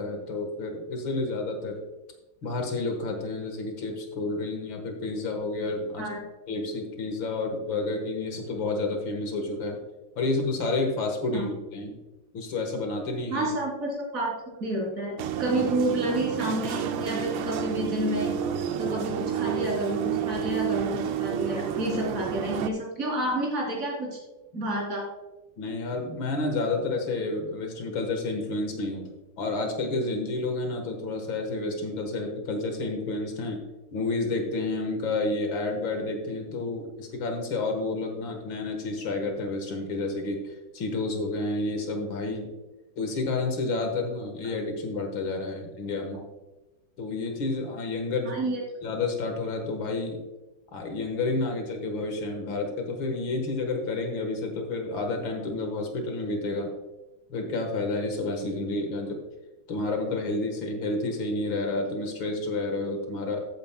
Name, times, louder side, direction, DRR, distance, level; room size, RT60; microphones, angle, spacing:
voice 1, 0.0-1.8 2.4-6.1 6.5-9.8 10.2-12.0 12.3-13.5 15.5-15.6 18.8-19.0 25.6-29.1 29.4-33.6 33.9-42.5 43.0-46.2 47.0-48.4 48.8-50.2 50.7-56.7 57.3-59.2 59.7-63.4, left 2 dB, 70° left, 3 dB, 2.2 m, -30 dB
voice 2, 13.3-18.3 18.8-24.2 24.5-25.1 48.3-48.6, right 1 dB, 40° right, -4 dB, 3.6 m, -30 dB
sound 1, 15.2-22.7, right 9 dB, 75° right, 1.3 m, -30 dB
13.0 x 9.0 x 2.2 m, 1.1 s
omnidirectional pair, 2.2 m